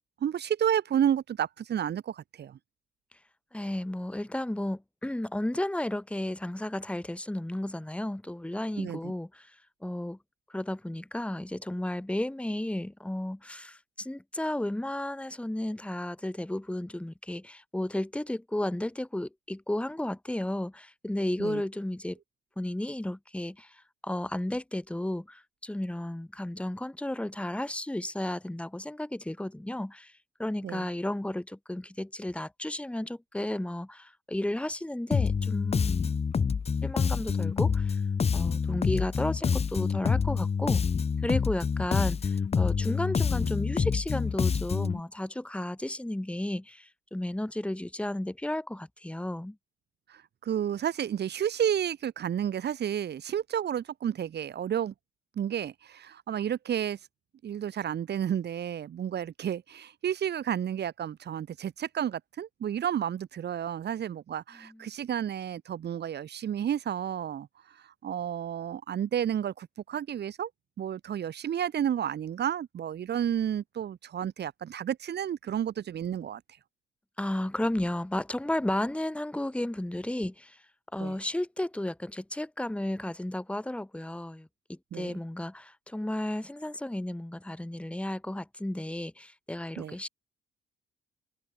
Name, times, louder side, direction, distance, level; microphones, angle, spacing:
voice 1, 0.2-2.6 8.8-9.0 21.4-21.6 30.6-30.9 50.1-54.9 55.4-57.1 57.4-70.5 70.8-76.6 81.0-81.2 84.9-85.1 89.8-90.0, right 9 dB, 60° right, 1.7 m, -31 dB
voice 2, 3.5-10.2 10.5-22.2 22.6-30.1 30.4-36.2 36.8-38.0 38.3-40.8 41.2-49.6 64.6-64.9 77.2-80.6 80.9-90.1, left 1 dB, 5° left, 2.3 m, -33 dB
Bass guitar, 35.1-45.0, left 6 dB, 30° left, 0.8 m, -27 dB
cardioid pair, 90°, 20 cm